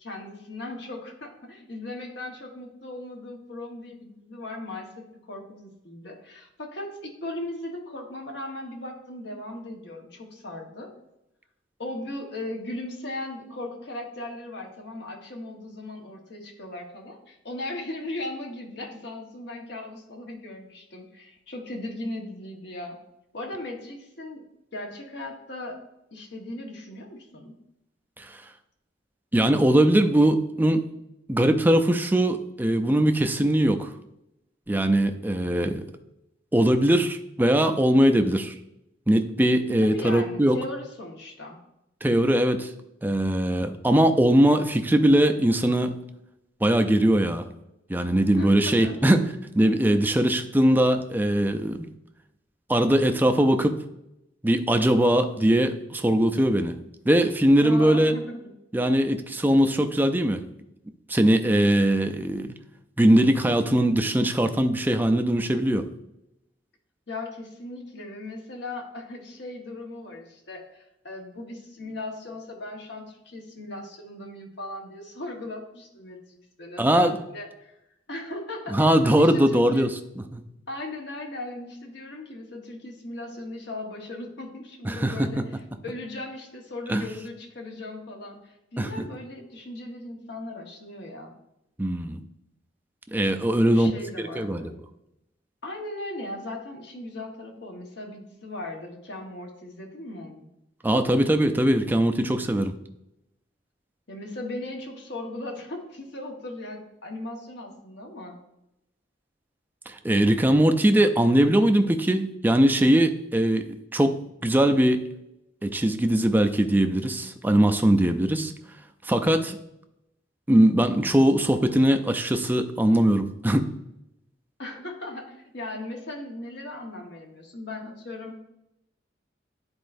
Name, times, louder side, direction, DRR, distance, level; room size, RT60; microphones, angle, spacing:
voice 1, 0.0-10.9 11.8-23.0 23.3-24.4 24.7-25.8 26.1-27.6 39.8-41.6 48.4-49.0 57.6-58.5 67.1-77.8 78.1-79.9 80.7-91.3 93.7-94.8 95.6-100.5 104.1-108.4 124.6-128.4, left 2 dB, 65° left, 1 dB, 1.2 m, -38 dB
voice 2, 29.3-30.9 31.3-33.9 34.7-35.8 36.5-38.5 39.1-40.6 42.0-42.7 43.0-45.9 46.6-47.5 47.9-49.3 49.5-51.8 52.7-53.8 54.4-56.7 57.1-58.1 58.7-60.4 61.1-62.5 63.0-65.9 76.8-77.2 78.7-80.0 80.3-80.4 84.8-85.4 86.9-87.0 88.8-88.9 91.8-92.2 93.1-93.9 94.2-94.7 100.8-102.7 109.9-115.0 115.6-118.5 119.0-119.6 120.5-123.7, right 1 dB, 10° right, 7 dB, 0.4 m, -21 dB
10.0 x 4.3 x 2.6 m, 0.86 s
head